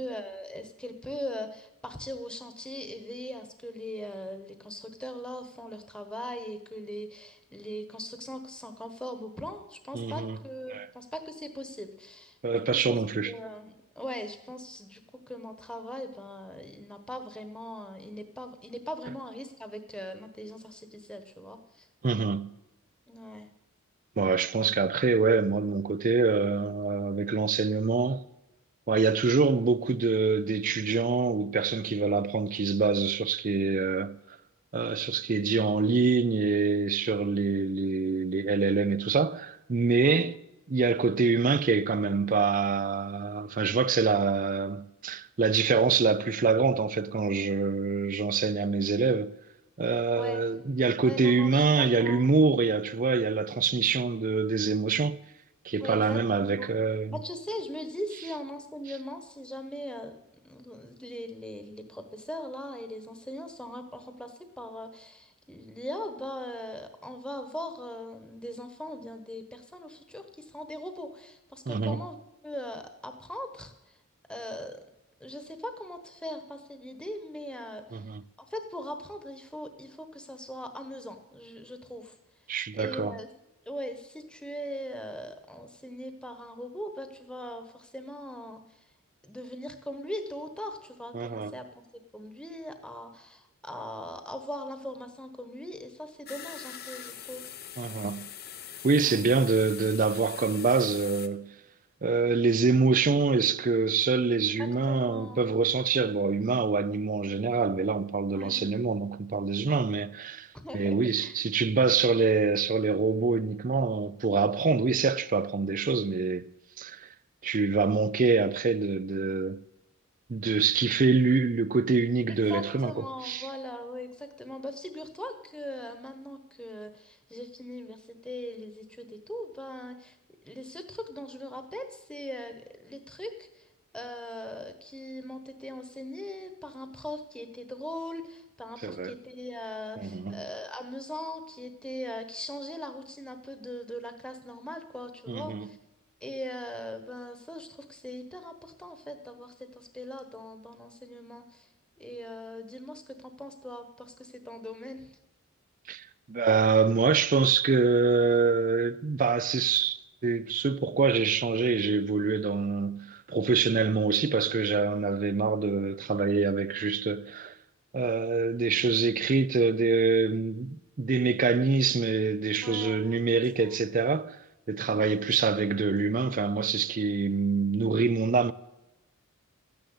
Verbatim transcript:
euh, est-ce qu'elle peut euh, partir au chantier et veiller à ce que les, euh, les constructeurs là font leur travail et que les, les constructions sont conformes au plan? Je pense pas Mhm. que je pense pas que c'est possible. Pas, Du pas coup, sûr non plus. euh, ouais, je pense du coup que mon travail, ben, il n'a pas vraiment, il n'est pas, il n'est pas vraiment un risque avec euh, l'intelligence artificielle, tu vois. Mhm. Ouais. Ouais, je pense qu'après, ouais, moi de mon côté, euh, avec l'enseignement, ouais, il y a toujours beaucoup de d'étudiants ou de personnes qui veulent apprendre qui se basent sur ce qui est euh, euh, sur ce qui est dit en ligne et sur les les les L L M et tout ça. Ouais. Mais il y a le côté humain qui est quand même pas. Enfin, je vois que c'est la la différence la plus flagrante en fait quand je j'enseigne à mes élèves. Ouais. Euh, Il y a le Ouais, côté non, non, je suis humain, il y a d'accord. l'humour, il y a, tu vois, il y a la transmission de, des émotions qui est pas Ouais, la même avec. exactement. euh, Bah, tu sais, je me dis si en enseignement, si jamais euh, les, les, les professeurs là et les enseignants sont rem- remplacés par euh, l'I A, bah, euh, on va avoir euh, des enfants ou bien des personnes au futur qui seront des robots. Parce que comment Mhm. on peut euh, apprendre? euh, je sais pas comment te faire passer l'idée, mais euh, Mhm. en fait, pour apprendre, il faut, il faut que ça soit amusant, je, je trouve. Je suis Et d'accord. euh, ouais, si tu es euh, enseigné par un robot, bah, tu vas forcément devenir comme lui tôt ou tard. Tu vas commencer à Mhm. penser comme lui, à, à avoir l'information comme lui. Et ça, c'est dommage un peu, je trouve. Mhm. Oui, c'est Ouais, bien de, de- d'avoir comme base euh, euh, les émotions et ce que seuls les humains exactement. peuvent ressentir. Bon, humains ou animaux en général, mais là on parle de Ouais. l'enseignement, donc on parle des humains. Mais Mais oui, si tu te bases sur les, sur les robots uniquement pour apprendre, oui, certes, tu peux apprendre des choses, mais tu vas manquer après de, de, de ce qui fait l'hu- le côté unique de l'être humain, quoi. Exactement, voilà, oui, exactement. Bah, figure-toi que euh, maintenant que j'ai fini l'université, les études et tout, ben, les seuls trucs dont je me rappelle, c'est euh, les trucs euh, qui m'ont été enseignés par un prof qui était drôle, par un C'est prof qui vrai. était euh, Mhm. euh, amusant, qui était, euh, qui changeait la routine un peu de, de la classe normale, quoi, tu vois. Mhm. Et euh, ben, ça, je trouve que c'est hyper important, en fait, d'avoir cet aspect-là dans, dans l'enseignement. Et euh, dis-moi ce que t'en penses, toi, parce que c'est ton domaine. Bah, moi, je pense que bah, c'est c'est ce pourquoi j'ai changé et j'ai évolué dans, professionnellement aussi, parce que j'en avais marre de travailler avec juste euh, des choses écrites, des, des mécanismes et des choses Ouais, ouais, c'est numériques, ça. et cetera. Et travailler plus avec de l'humain. Enfin, moi, c'est ce qui nourrit mon âme.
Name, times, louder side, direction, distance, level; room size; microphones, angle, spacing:
voice 1, 0.0-12.4 12.7-13.0 13.2-15.0 15.3-21.9 23.1-23.5 40.0-40.3 50.2-50.4 51.0-52.3 55.8-56.7 57.1-60.2 60.4-72.2 72.4-73.9 74.3-74.8 75.2-78.0 78.5-82.2 82.7-83.3 83.7-88.8 89.2-91.8 92.1-97.5 99.0-99.3 104.6-105.4 105.9-106.2 108.3-108.7 110.5-111.3 122.3-130.1 130.4-133.7 133.9-145.8 146.2-151.7 152.0-155.2 172.6-173.2 173.6-173.7 174.8-175.2, equal, 5° left, 1.3 m, -40 dB
voice 2, 9.9-10.4 10.7-10.9 12.4-13.3 22.0-22.5 24.2-28.2 28.9-34.2 34.7-40.4 40.7-49.4 49.8-55.2 55.6-57.1 71.7-72.0 77.9-78.2 82.5-83.2 91.1-91.6 97.8-98.3 98.8-101.5 102.0-110.5 110.7-116.5 116.8-117.1 117.4-119.6 120.3-122.9 123.2-123.5 138.8-139.1 140.0-140.4 145.3-145.7 155.9-167.5 167.9-174.4 174.7-178.5, right 4 dB, 40° right, 0.5 m, -25 dB
sound 1, 96.3-101.3, left 10 dB, 45° left, 0.9 m, -42 dB
13.5 x 10.5 x 8.0 m
head